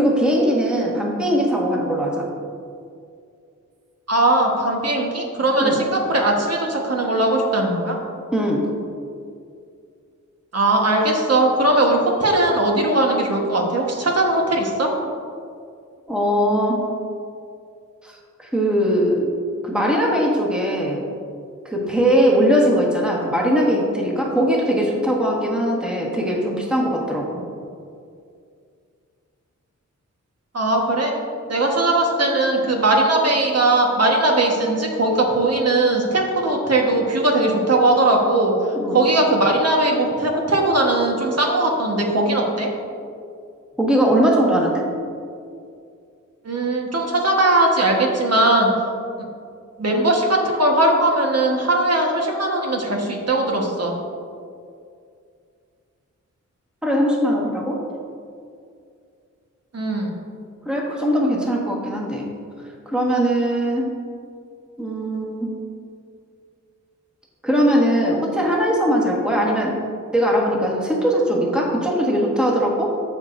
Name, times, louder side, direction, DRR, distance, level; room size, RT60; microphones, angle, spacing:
voice 1, 0.0-2.3 5.6-5.8 8.3-8.7 16.1-16.9 18.0-18.1 18.4-19.3 19.6-21.0 21.6-27.4 38.7-39.0 43.8-44.8 56.8-57.8 60.6-62.3 62.8-63.9 64.8-65.6 67.4-69.8 70.1-73.0, equal, 5° right, -3 dB, 1.5 m, -20 dB
voice 2, 4.1-8.0 10.5-14.9 30.5-31.1 31.5-42.7 46.4-48.7 49.8-54.0 59.7-60.1, right 2 dB, 55° right, 0 dB, 1.3 m, -19 dB
14.5 x 4.8 x 2.6 m, 2.3 s
wide cardioid pair, 80°, 30 cm